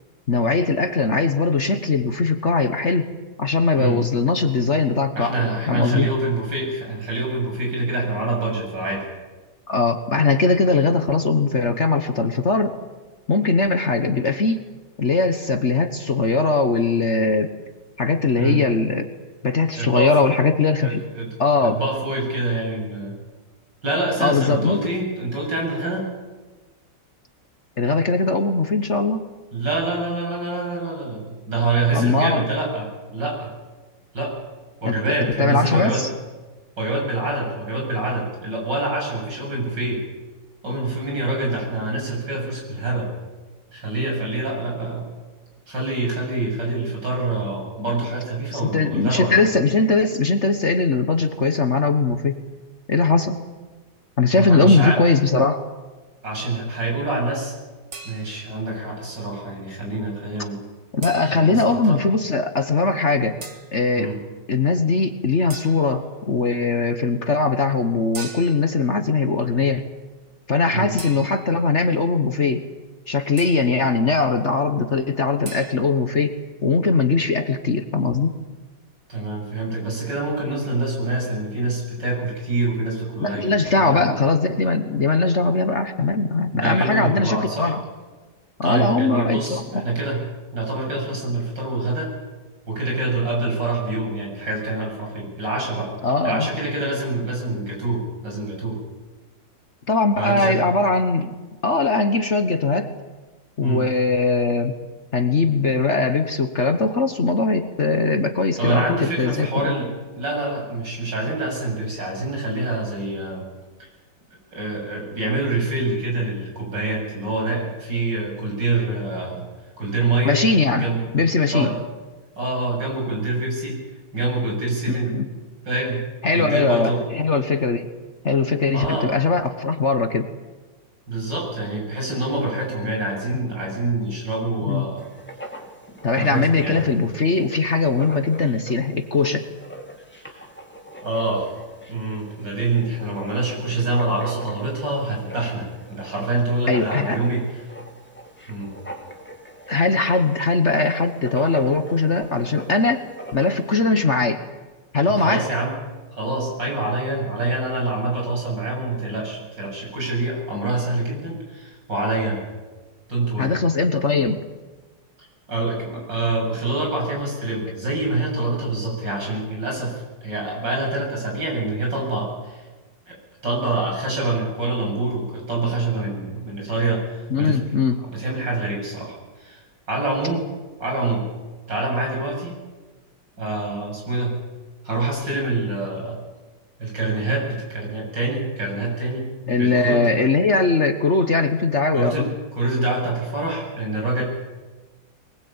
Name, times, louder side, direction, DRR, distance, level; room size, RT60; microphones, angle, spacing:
voice 1, 0.3-3.1 3.4-5.3 5.7-6.1 9.7-12.7 13.3-14.7 15.0-17.5 18.0-19.1 19.4-21.0 21.4-21.8 24.2-24.9 27.8-29.2 31.9-32.4 34.8-35.0 35.4-36.1 48.5-52.4 52.9-53.4 54.2-55.6 60.9-63.4 63.7-64.1 64.5-69.9 70.5-72.6 73.1-76.4 76.6-78.4 83.2-87.8 88.6-89.9 96.0-96.5 99.9-101.3 101.6-102.9 103.6-104.8 105.1-109.8 120.2-120.9 121.1-121.7 124.9-125.3 126.2-127.9 128.2-130.3 134.7-134.9 136.0-139.4 146.7-147.2 149.7-153.0 153.3-154.4 154.9-155.5 163.4-164.4 177.3-178.0 189.5-192.3, left 4 dB, 45° left, 8 dB, 1.4 m, -20 dB
voice 2, 5.1-9.1 18.4-18.6 19.8-20.2 20.8-21.3 21.6-23.1 23.8-26.1 29.5-33.5 34.1-34.3 34.8-36.0 36.8-40.0 40.6-43.1 43.7-45.1 45.7-49.3 54.3-55.0 56.2-57.5 58.0-60.6 61.3-62.0 63.9-64.2 70.7-70.9 79.1-84.1 86.5-87.7 88.6-90.2 90.5-92.1 92.7-95.9 96.2-98.8 100.2-100.6 103.6-103.8 108.6-113.4 114.5-119.5 119.8-120.4 120.7-121.8 122.4-123.8 124.1-125.2 125.7-126.1 126.3-127.0 128.7-129.1 131.1-135.0 136.1-136.8 140.2-140.4 141.0-141.5 141.9-147.5 148.5-148.7 155.1-155.7 156.1-162.4 163.1-163.5 165.5-172.7 173.1-173.2 173.4-177.6 178.0-179.6 179.9-180.5 180.8-181.3 181.7-182.6 183.4-184.4 184.8-186.2 186.8-189.3 189.6-190.1 191.9-194.2, right 2 dB, 75° right, -1 dB, 8.4 m, -25 dB
sound 1, 57.9-58.6 61.0-61.7 63.4-63.8 65.5-66.1 68.1-68.8 71.0-71.7 73.4-73.8 75.4-75.8, right 4 dB, 40° right, 1.7 m, -39 dB
Writing, 135.0-153.7, equal, 5° left, 2.2 m, -41 dB
23.0 x 20.5 x 8.8 m, 1.3 s
omnidirectional pair, 2.0 m